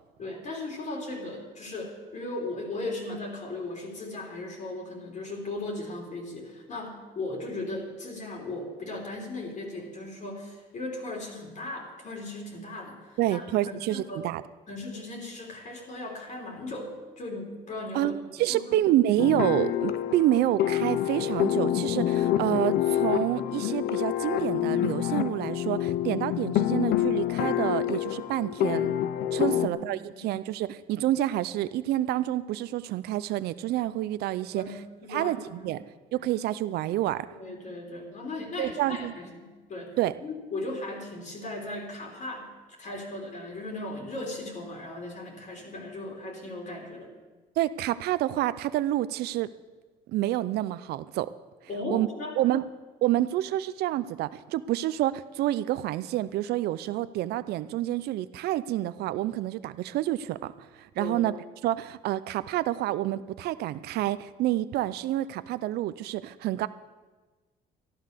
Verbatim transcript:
对，但是说到这个，就是因为我我也是蛮在考虑我是自驾还是说我可能就是多坐几趟飞机。那我就觉得自驾我比较担心的一个点就是说，因为土耳其很大，土耳其其实挺大的，对，那土耳其确实挺大的。城市之间其实开车要开蛮久，就你不知道你有啊，没有其实并没有并没有开非常久。其实，呃，从一些比较经典的旅游线路来说，点到点之间的距离开的也就是半天，撑死了到一天。就是你中间还是一天当中，不是说纯开车，你中间还会遇到一些其他的景点，又可以下去玩一玩。对对对，然后那也那也那也对这样就还行，对，对。我就还挺期待在卡帕开车的感觉，就是那种热气球嘛，然后在下面开车，感觉就还挺有感觉的。对，卡帕的话，它的路其实没有那么好走。我们哦，是吗？我们我们租车是这样子的，就不是说租一个环线，比如说有时候点到点中间距离太近的话，我们可能就打个车就去了。然后呢，比如哦，说呃卡帕的话，我们不太敢开那一段，是因为卡帕的路就是很高。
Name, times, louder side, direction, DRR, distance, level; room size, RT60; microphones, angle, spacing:
voice 1, 0.2-14.2 14.7-18.2 18.5-18.6 29.4-30.3 34.5-35.7 37.3-39.4 39.7-39.9 40.2-47.1 51.7-52.4 61.0-61.3, left 2 dB, 45° left, 0 dB, 3.3 m, -37 dB
voice 2, 13.2-14.4 17.9-28.9 29.3-34.6 35.1-35.8 36.1-37.3 38.6-39.1 40.0-40.1 47.6-49.5 50.1-51.3 51.9-52.1 52.4-52.6 53.0-61.4 61.6-66.7, right 14 dB, 70° right, 15 dB, 0.5 m, -28 dB
sound 1, 19.2-29.7, left 12 dB, 70° left, 0.7 m, -27 dB
13.0 x 11.5 x 6.7 m, 1.3 s
cardioid pair, 110°, 17 cm